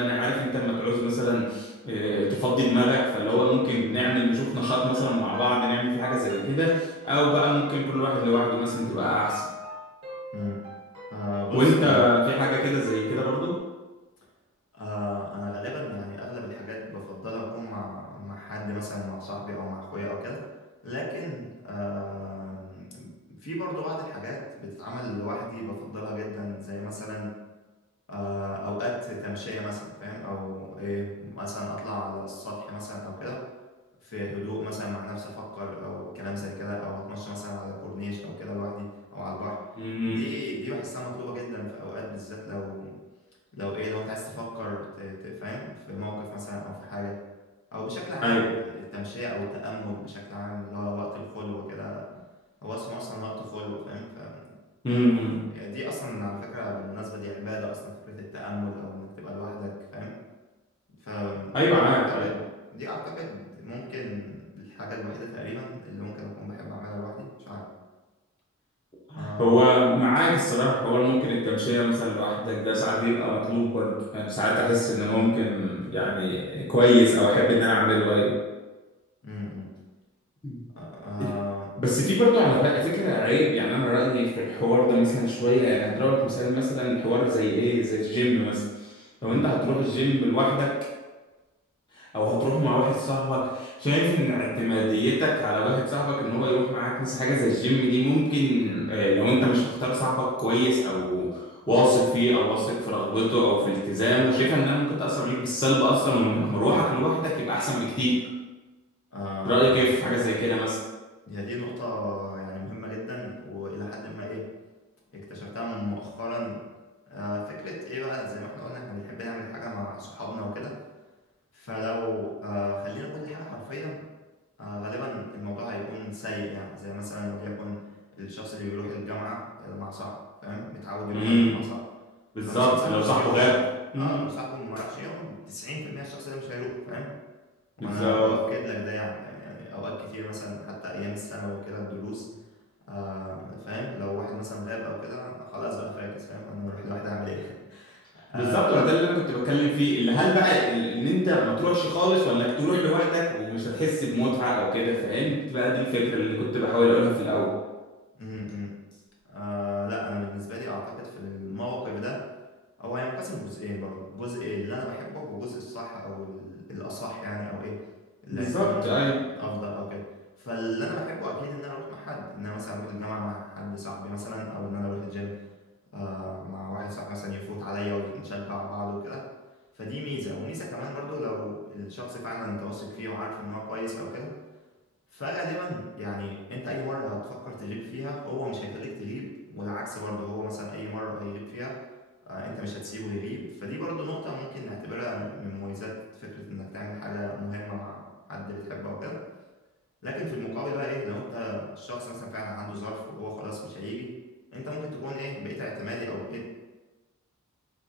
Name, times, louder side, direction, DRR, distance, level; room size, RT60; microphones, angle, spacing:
voice 1, 0.0-9.5 11.5-13.6 39.8-40.2 48.2-48.4 54.8-55.4 61.5-62.3 69.1-78.4 80.4-80.6 81.8-88.9 89.2-90.8 92.0-101.4 101.7-108.2 109.4-110.8 131.1-131.5 132.3-133.6 133.9-134.2 137.8-138.4 148.3-157.5 168.3-169.2, equal, 20° left, -6 dB, 0.5 m, -23 dB
sound 1, 2.0-13.6, left 4 dB, 25° right, 0.6 m, -38 dB
voice 2, 3.6-4.1 10.3-10.6 11.1-12.1 14.7-20.4 20.8-23.1 23.4-27.3 28.1-33.4 34.0-39.6 40.0-42.9 43.5-47.2 47.7-52.1 52.6-54.6 55.5-60.2 61.0-62.4 62.7-67.7 69.1-69.6 79.2-79.7 80.8-81.7 89.2-89.5 106.6-107.1 109.1-110.0 111.3-114.5 115.1-116.7 117.1-120.8 121.5-124.1 124.6-127.8 128.2-131.8 132.5-133.5 134.0-137.1 137.8-142.3 142.9-148.0 148.3-148.9 158.1-158.7 159.3-162.2 162.8-167.8 168.2-169.0 169.4-170.0 170.4-175.3 175.9-179.2 179.7-184.3 185.1-191.8 192.3-199.2 200.0-204.1 204.5-206.4, left 1 dB, 70° left, -2 dB, 0.8 m, -35 dB
3.6 x 2.7 x 2.4 m, 1.2 s
head